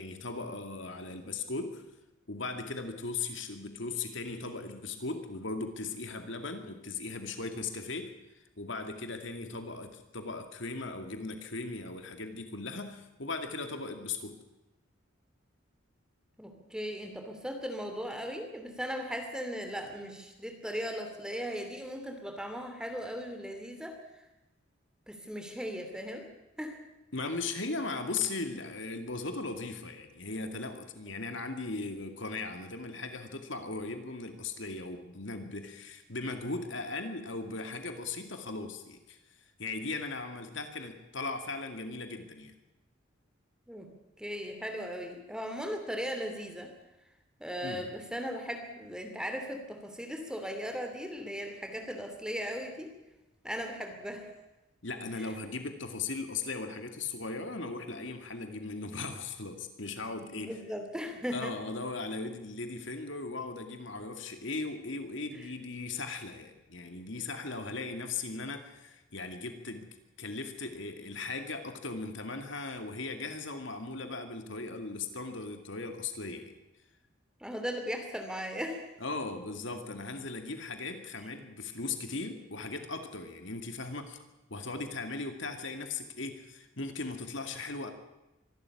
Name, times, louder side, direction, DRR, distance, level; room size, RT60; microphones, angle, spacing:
voice 1, 0.0-1.8 2.3-8.1 8.6-14.4 27.1-39.2 39.6-42.5 47.6-47.9 54.8-60.6 61.3-69.9 70.2-76.5 79.0-84.2 84.5-87.9, left 3 dB, 65° left, 6 dB, 2.4 m, -38 dB
voice 2, 16.4-24.2 25.1-26.3 26.6-26.8 43.7-43.9 44.2-46.7 47.4-52.9 53.4-54.3 55.1-55.3 60.3-61.6 65.3-65.5 67.6-67.7 77.4-78.8, equal, 5° right, 4 dB, 2.8 m, -38 dB
24.0 x 12.5 x 9.9 m, 0.97 s
head